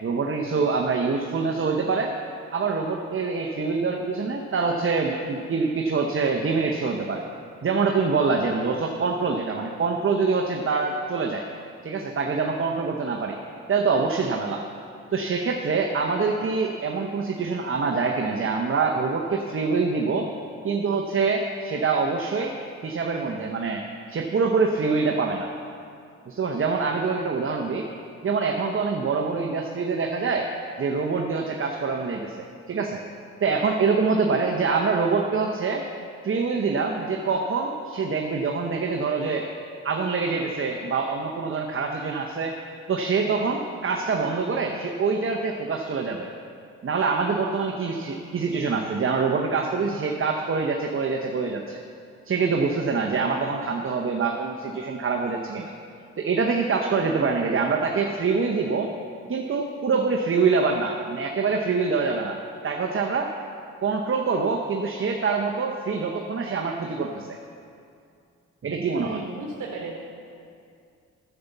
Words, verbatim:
রোবটের কিছু আমরা ইউজফুলনেসও হইতে পারে, আবার রোবটের এই ফিউল দেওয়ার পিছনে তার হচ্ছে কি- কিছু হচ্ছে ডিমেরিটস হতে পারে। যেমনটা তুমি বললা যে লস অফ কন্ট্রোল, যেটা মানে কন্ট্রোল যদি হচ্ছে তার চলে যায়, ঠিক আছে, তাকে যেমন কন্ট্রোল করতে না পারি, তাহলে তো অবশ্যই ঝামেলা। তো সেক্ষেত্রে আমাদের কি এমন কোন সিচুয়েশন আনা যায় কিনা যে আমরা রোবটকে ফ্রি উইল দিব, কিন্তু হচ্ছে সেটা অবশ্যই হিসাবের মধ্যে, মানে সে পুরোপুরি ফ্রি উইলটা পাবে না। বুঝতে পারছো? যেমন আমি তোমাকে একটা উদাহরণ দিই। যেমন এখন তো অনেক বড় বড় ইন্ডাস্ট্রিতে দেখা যায় যে রোবট দিয়ে হচ্ছে কাজ করানো যাইতেছে, ঠিক আছে। তো এখন এরকম হতে পারে যে আমরা রোবটকে হচ্ছে ফ্রি উইল দিলাম, যে কখন সে দেখবে, যখন দেখে যে ধরো যে আগুন লেগে যেতেছে বা অন্য কোনো ধরনের খারাপ সিচুয়েশন আছে, তো সে তখন কাজটা বন্ধ করে সে ওইটাতে ফোকাস চলে যাবে। নাহলে আমাদের বর্তমানে কি কি সিচুয়েশন আছে যে আমরা রোবটের কাজ করছি, সে কাজ করে যাচ্ছে করে যাচ্ছে করে যাচ্ছে, সে কিন্তু বুঝতেছে না যে আমার কখন থামতে হবে বা কোন সিচুয়েশন খারাপ হয়ে যাচ্ছে কিনা। তো এটা থেকে কাজ করা যেতে পারে নাকি যে আমরা তাকে ফ্রি উইল দিব, কিন্তু পুরোপুরি ফ্রি উইল আবার না, মানে একেবারে ফ্রি উইল দেওয়া যাবে না। তাকে হচ্ছে আমরা কন্ট্রোল করব, কিন্তু সে তার মতো ফ্রি যতক্ষণে সে আমার ক্ষতি করতেছে। এটা কি মনে হয়? বুঝতে পেরেছি।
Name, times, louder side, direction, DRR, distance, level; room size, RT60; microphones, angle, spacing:
voice 1, 0.0-2.1 2.5-7.2 7.6-11.5 11.8-13.4 13.7-14.6 15.1-20.3 20.6-22.6 22.8-23.8 24.1-25.5 26.3-27.9 28.2-30.5 30.8-33.0 33.4-35.9 36.2-39.5 39.8-42.6 42.9-46.3 46.8-51.8 52.3-55.7 56.2-58.9 59.3-62.4 62.6-63.3 63.8-67.4 68.6-69.2, right 4 dB, 40° right, 1 dB, 0.9 m, -25 dB
voice 2, 69.0-69.9, right 4 dB, 75° right, -1 dB, 1.3 m, -34 dB
9.7 x 6.7 x 7.2 m, 2.4 s
cardioid pair, 70°, 31 cm